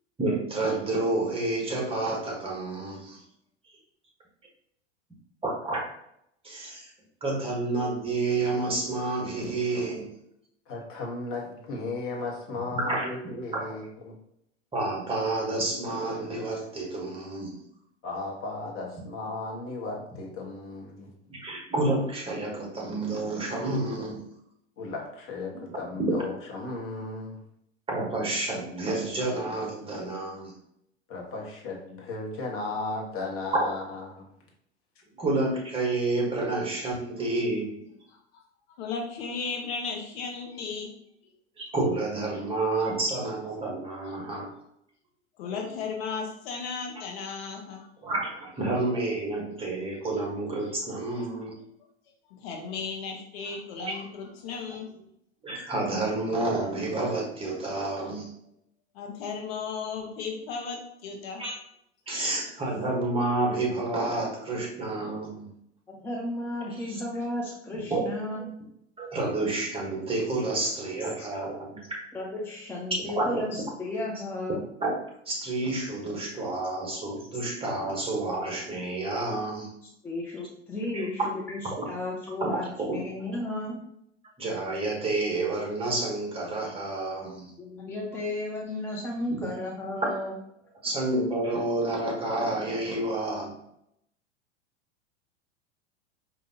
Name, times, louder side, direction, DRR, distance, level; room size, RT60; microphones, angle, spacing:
voice 1, 0.2-3.2 5.4-5.8 6.4-6.9 7.2-10.1 12.7-13.1 13.5-13.6 14.7-17.6 21.3-24.2 27.9-30.5 33.6-33.7 35.2-37.9 41.6-44.5 48.0-51.6 53.8-53.9 55.4-58.3 61.4-61.6 62.1-65.5 67.9-68.1 69.0-71.9 73.2-73.4 74.8-74.9 75.2-79.7 80.9-81.3 84.4-87.5 89.4-89.5 90.8-93.5, right 2 dB, 15° right, -2 dB, 1.2 m, -29 dB
voice 2, 10.7-14.2 18.0-21.1 24.8-27.4 31.1-34.3, left 3 dB, 40° left, -1 dB, 1.2 m, -35 dB
voice 3, 38.8-40.9 41.2-41.3 42.3-42.4 42.8-42.9 44.1-44.2 45.4-47.9 50.6-50.7 51.1-51.2 52.4-54.8 58.9-61.4 62.1-62.3, left 5 dB, 55° left, 1 dB, 1.0 m, -35 dB
voice 4, 65.9-68.5 71.2-71.3 72.1-74.6 80.0-83.8 87.6-90.4, left 1 dB, 5° left, -2 dB, 0.3 m, -34 dB
4.9 x 2.6 x 2.8 m, 0.75 s
figure-of-eight pair, 90°, 35 cm